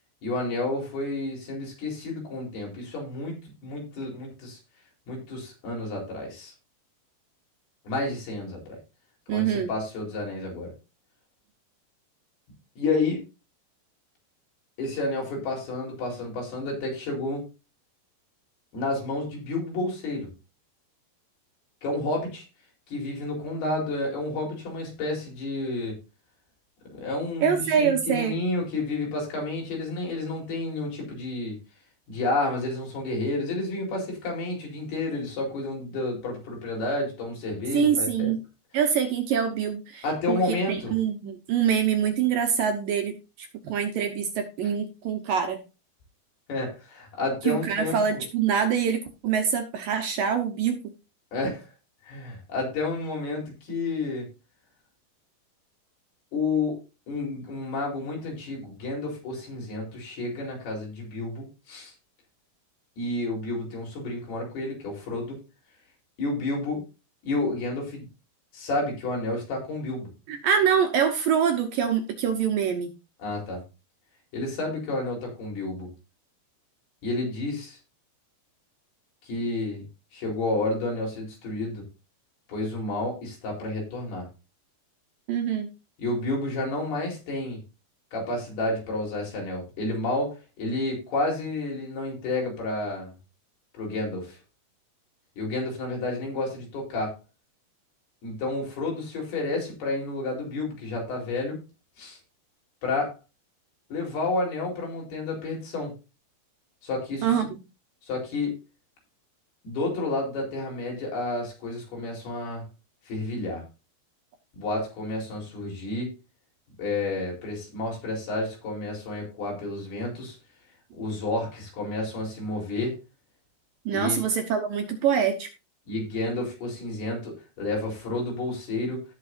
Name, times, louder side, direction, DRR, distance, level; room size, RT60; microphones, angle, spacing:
voice 1, 0.2-4.6 5.1-6.5 7.8-8.8 9.3-10.7 12.8-13.2 14.8-17.5 18.7-20.3 21.8-22.5 22.9-26.0 26.9-31.6 32.1-38.3 40.0-40.9 46.5-48.2 51.3-51.7 52.0-54.3 56.3-56.8 57.1-61.9 63.0-65.4 66.2-66.8 67.2-68.1 68.5-70.1 73.2-73.6 74.3-75.9 77.0-77.8 79.2-79.9 80.1-81.9 82.5-84.3 86.0-87.6 88.1-93.1 93.7-94.4 95.4-97.2 98.2-101.6 102.0-102.2 102.8-103.1 103.9-105.9 106.8-107.3 108.0-108.5 109.6-112.7 113.1-113.6 114.5-116.1 116.8-120.4 120.9-123.0 123.9-124.2 125.9-129.0, left 2 dB, 65° left, -1 dB, 5.9 m, -30 dB
voice 2, 9.3-9.7 27.4-28.4 37.7-38.4 38.7-45.6 47.5-50.9 70.3-72.9 85.3-85.7 107.2-107.6 123.9-125.5, right 7 dB, 65° right, 6 dB, 2.5 m, -25 dB
18.0 x 6.1 x 2.6 m, 0.28 s
omnidirectional pair, 4.8 m